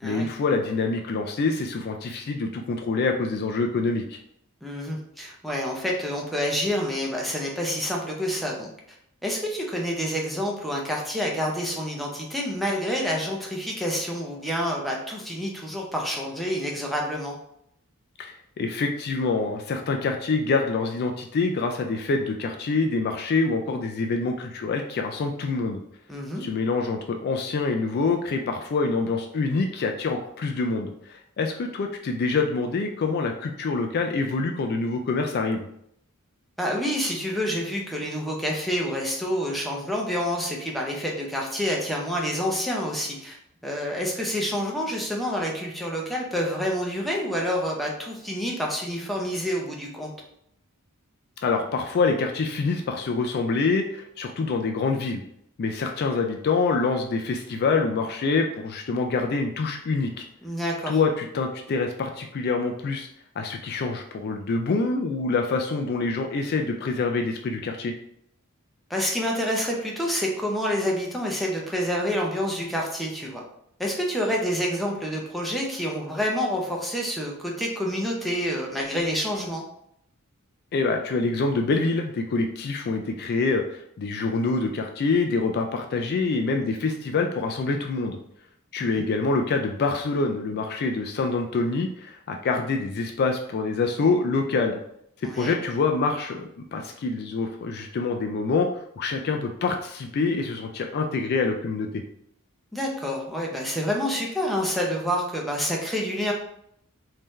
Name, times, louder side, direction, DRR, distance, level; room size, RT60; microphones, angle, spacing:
voice 1, 0.0-4.2 18.2-25.8 26.4-35.7 51.4-55.2 55.6-60.2 60.9-63.1 63.4-67.9 80.7-88.2 88.7-94.8 95.2-101.9, left 3 dB, 45° left, 4 dB, 0.3 m, -26 dB
voice 2, 4.6-8.7 9.2-17.4 26.1-26.4 36.6-43.4 43.6-50.1 60.4-61.0 68.9-73.4 73.8-79.6 88.8-89.1 95.2-95.5 102.7-106.3, equal, ahead, -2 dB, 0.6 m, -28 dB
3.7 x 2.7 x 3.1 m, 0.72 s
head